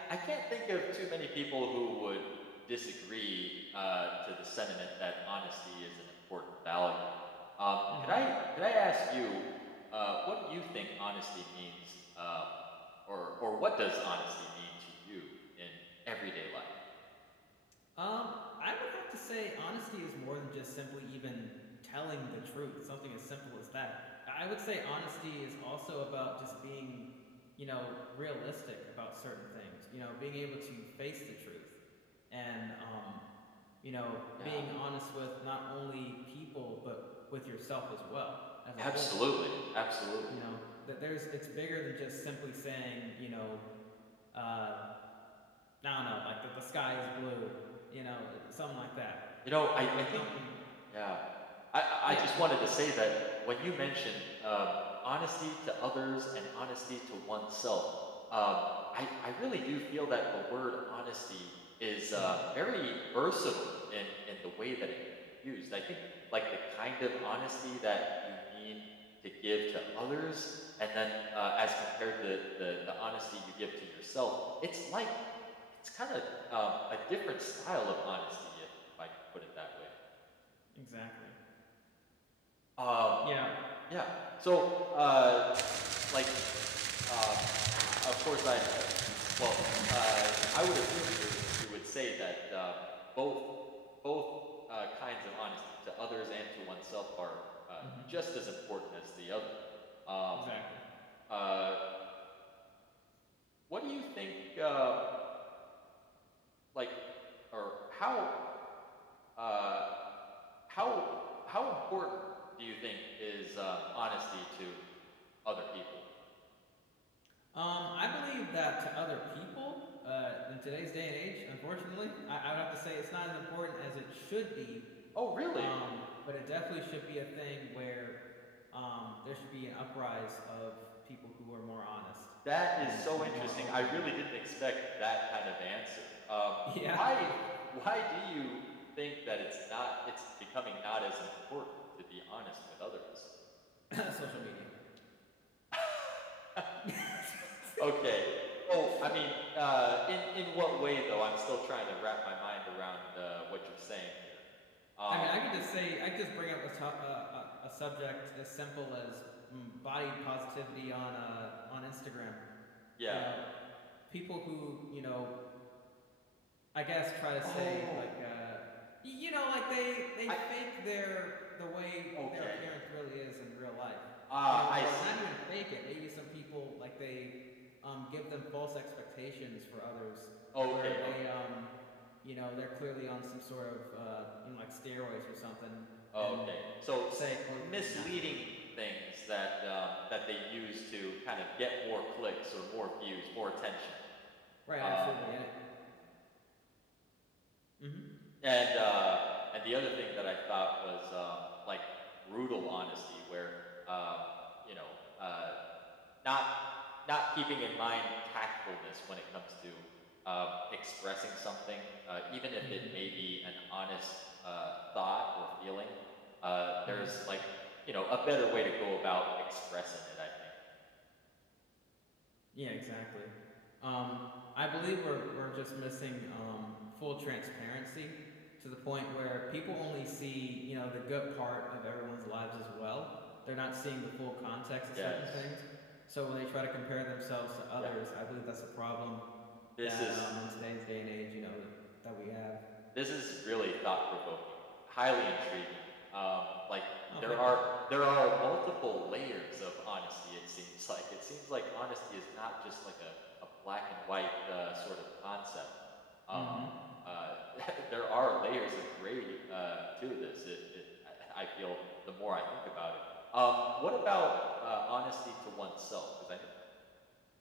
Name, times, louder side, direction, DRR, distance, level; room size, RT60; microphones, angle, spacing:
voice 1, 0.1-2.2 2.7-6.0 6.3-7.2 7.6-9.4 9.9-12.5 13.1-15.3 15.6-15.7 16.1-16.7 34.4-34.6 38.8-40.3 49.5-50.2 50.9-51.2 51.7-53.1 53.4-54.8 55.0-57.8 58.3-58.7 58.9-61.5 61.8-65.0 65.4-66.0 66.3-68.8 69.4-70.5 70.8-74.3 74.6-75.1 75.9-76.2 76.5-78.7 79.0-79.9 82.8-83.2 83.9-84.1 84.4-84.6 84.9-85.4 86.1-86.3 87.1-87.4 87.9-88.9 89.4-89.6 89.9-92.8 93.2-93.4 94.0-94.2 94.7-97.4 97.7-99.5 100.1-100.4 101.3-101.8 103.7-105.0 106.7-106.9 107.5-108.3 109.4-109.9 110.7-111.1 111.5-112.2 112.6-114.8 115.4-116.0 125.1-125.7 132.5-136.6 136.9-137.3 137.7-138.6 139.0-139.9 140.5-141.7 142.1-143.3 145.7-146.3 146.6-146.7 147.6-148.2 148.7-154.4 155.0-155.3 163.0-163.3 167.4-168.1 170.3-170.4 172.1-172.6 174.3-175.1 180.5-181.1 186.1-187.2 187.6-193.9 194.8-195.1 198.4-199.2 199.5-201.4 201.7-201.8 202.3-203.5 203.9-204.2 204.6-205.6 206.2-206.4 207.1-209.8 210.2-214.1 214.4-215.9 216.4-217.4 217.9-220.5 235.0-235.4 237.8-237.9 239.8-240.2 243.0-244.4 244.9-245.8 246.1-246.8 247.2-247.6 247.9-253.1 253.6-253.8 254.1-255.7 256.3-256.6 257.0-261.8 262.1-262.9 263.3-264.3 264.6-266.5, equal, 5° left, -2 dB, 0.8 m, -37 dB
voice 2, 18.0-18.3 18.6-21.5 21.8-24.0 24.2-27.1 27.6-31.7 32.3-33.2 33.8-37.0 37.3-38.4 38.6-39.1 40.3-43.6 44.3-44.8 45.8-47.5 47.9-49.2 49.8-50.5 52.1-52.4 62.1-62.4 80.8-81.3 83.2-83.5 97.8-98.1 100.3-100.8 117.5-119.8 120.0-124.8 125.6-126.0 126.3-128.1 128.7-130.8 131.1-132.3 132.8-133.9 136.7-137.3 143.9-144.7 146.8-147.8 149.1-149.2 155.1-159.2 159.5-162.4 163.1-163.4 164.1-165.3 166.7-168.6 169.0-171.3 171.6-174.0 174.5-177.3 177.8-178.8 179.1-180.3 180.7-181.7 182.2-185.9 186.2-186.5 187.2-187.6 187.9-188.3 194.7-195.5 197.8-198.0 212.6-213.0 216.9-217.1 222.5-223.3 223.8-224.2 224.6-228.1 228.6-233.1 233.5-235.6 236.1-239.2 239.8-241.7 242.0-242.6 247.1-247.4 256.3-256.7, left 1 dB, 35° left, 2 dB, 1.1 m, -42 dB
sound 1, 85.5-91.6, right 9 dB, 65° right, 0.3 m, -37 dB
14.0 x 4.7 x 7.5 m, 2.3 s
head